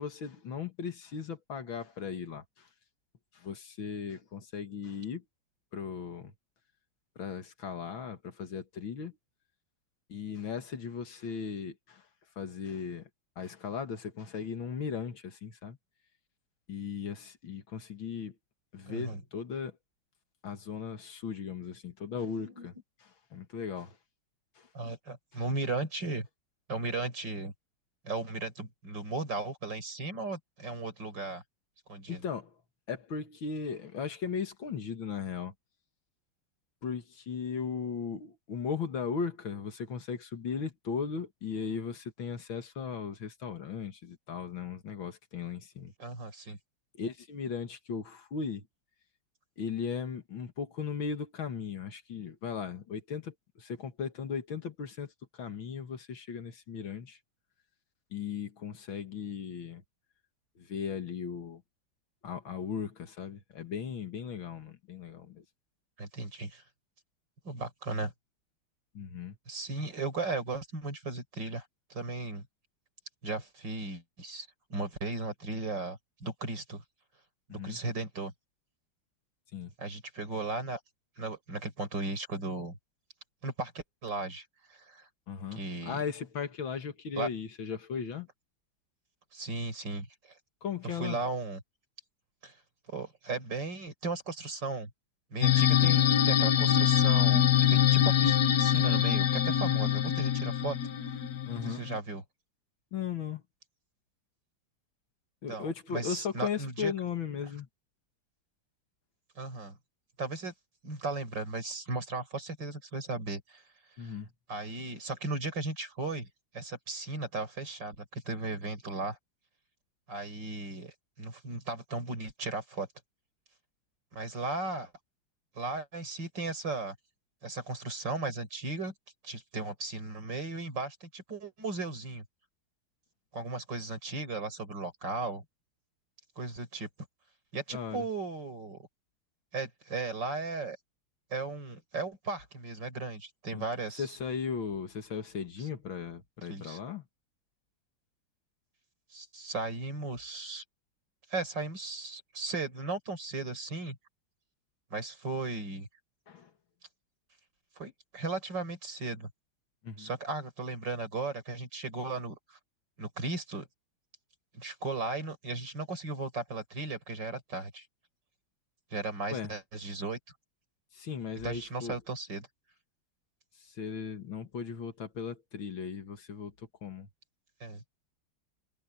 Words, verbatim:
Você não precisa pagar para ir lá. Você consegue ir pro para escalar, para fazer a trilha, e nessa de você fazer a escalada, você consegue ir num mirante, assim, sabe? E, ass- e conseguir ver Aham. toda a zona sul, digamos assim, toda a Urca. É muito legal. Ah, tá. No mirante, é o mirante, é o mirante do, do Morro da Urca lá em cima ou é um outro lugar escondido? Então, é porque eu acho que é meio escondido na real, porque o, o Morro da Urca, você consegue subir ele todo e aí você tem acesso aos restaurantes e tal, né, uns negócios que tem lá em cima. Aham, sim. Esse mirante que eu fui, ele é um pouco no meio do caminho. Acho que, vai lá, oitenta, você completando oitenta por cento do caminho, você chega nesse mirante e consegue ver ali o, a, a Urca, sabe? É bem, bem legal, mano. Bem legal mesmo. Entendi. Pô, bacana. Uhum. Sim, eu, go- é, eu gosto muito de fazer trilha. Também já fiz uma vez uma trilha do Cristo, do Cristo Uhum. Redentor. Sim. A gente pegou lá na, na, naquele ponto turístico do, no Parque Lage, Uhum. Ah, que esse parque lá eu queria lá, ir. Você já foi já? sim, sim. Como Eu que é fui lá? lá um, pô, é bem, tem umas construção bem antiga, tem, tem aquela construção que tem tipo uma piscina no meio, que é até famosa. Muita gente tira foto. Não sei se você Uhum. já viu. Não, não. Eu, eu, Então, tipo, eu mas só na- conheço no dia pelo nome mesmo. aham. Talvez você não tá lembrando, mas se mostrar uma foto, certeza que você vai saber. Uhum. Aí, só que no dia que a gente foi, essa piscina tava fechada, porque teve um evento lá. Aí não, não tava tão bonito tirar foto. Mas lá, lá em si tem essa essa construção mais antiga, que ti- tem uma piscina no meio e embaixo tem tipo um museuzinho com algumas coisas antigas lá sobre o local, coisas do tipo. E é Da hora. tipo, é, é lá é É um, é um parque mesmo, é grande. Tem Uhum. Você várias saiu, você saiu cedinho pra, pra ir pra trilhas. lá? Saímos. É, saímos cedo. Não tão cedo assim, mas foi. Foi relativamente cedo. Uhum. Só que, ah, eu tô lembrando agora que a gente chegou lá no, no Cristo, a gente ficou lá e, não- e a gente não conseguiu voltar pela trilha porque já era tarde. Já era mais Ué, das dezoito, sim, mas então a aí, gente não saiu tipo, tão cedo. você não pôde voltar pela trilha e você voltou como? É.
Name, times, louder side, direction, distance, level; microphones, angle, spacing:
voice 1, 0.0-2.7 3.3-5.2 5.7-6.3 7.2-9.2 10.1-12.1 12.4-13.1 13.4-15.8 16.7-18.3 18.7-19.7 20.4-22.7 23.0-24.0 24.6-24.7 32.1-32.6 32.9-35.5 36.8-45.9 47.0-48.7 49.6-57.2 58.1-59.8 60.6-61.6 62.2-65.4 68.9-69.4 77.5-77.8 79.5-79.7 85.3-88.3 90.6-91.2 101.5-101.9 102.9-103.4 105.4-107.7 114.0-114.3 137.7-138.1 143.5-143.6 143.9-147.1 156.3-156.5 159.8-160.1 169.3-169.5 170.9-172.0 173.5-177.1, left 6 dB, 80° left, 2.7 m, -37 dB
voice 2, 18.9-19.2 22.4-22.7 24.7-26.3 26.7-27.5 28.0-31.4 31.9-32.2 46.0-46.6 66.0-66.6 67.4-68.1 69.5-72.5 73.2-76.8 77.5-78.3 79.8-80.8 81.2-82.8 83.4-85.1 85.5-86.0 87.2-87.3 89.3-90.1 90.8-91.6 92.4-92.5 92.9-94.9 95.3-100.8 101.6-102.2 105.5-106.9 109.4-109.8 110.2-110.5 110.8-113.6 114.0-114.1 114.5-116.3 116.5-119.2 120.1-122.9 124.1-124.9 125.6-127.0 127.4-128.9 129.2-132.2 133.3-135.4 136.4-136.9 137.5-138.8 139.5-140.8 141.3-144.1 146.5-146.8 149.1-150.6 151.3-154.0 154.9-155.9 157.8-159.3 160.0-162.6 163.0-163.7 164.5-167.9 168.9-170.2 171.4-172.5 177.6-177.8, right 3 dB, 65° right, 5.8 m, -36 dB
sound 1, 95.4-102.0, left 10 dB, 55° left, 1.5 m, -24 dB
omnidirectional pair, 2.1 m